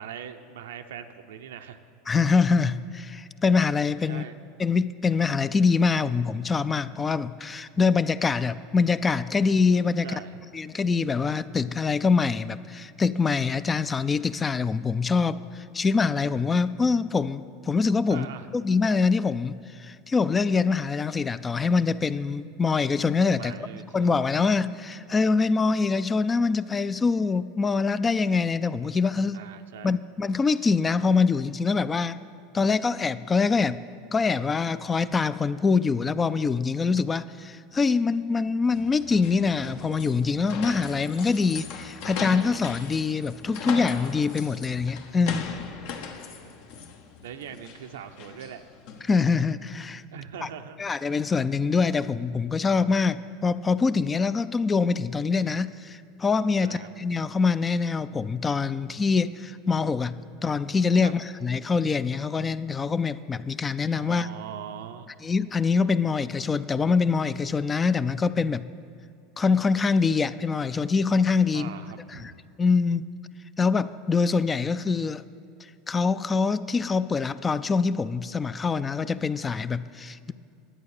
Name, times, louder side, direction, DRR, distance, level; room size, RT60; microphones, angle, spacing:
voice 1, 0.0-1.8 4.1-4.4 10.0-10.4 18.1-18.5 23.4-24.1 29.3-30.0 32.6-32.7 46.2-46.5 47.2-48.6 50.1-51.1 56.6-56.9 61.0-61.1 63.9-65.1 71.5-72.4, right 9 dB, 85° right, 8 dB, 0.6 m, -41 dB
voice 2, 2.1-4.2 4.6-10.2 10.5-18.3 18.5-23.5 23.9-29.4 29.8-32.2 32.5-33.8 34.1-45.6 49.1-50.0 50.8-64.3 65.2-68.7 69.4-71.7 72.2-72.3 72.6-73.1 73.6-75.2 75.9-80.3, left 4 dB, 20° left, 15 dB, 0.3 m, -24 dB
sound 1, 38.7-49.1, left 6 dB, 65° left, 1.0 m, -38 dB
11.0 x 8.3 x 6.5 m, 2.4 s
supercardioid pair, 115°, 0 cm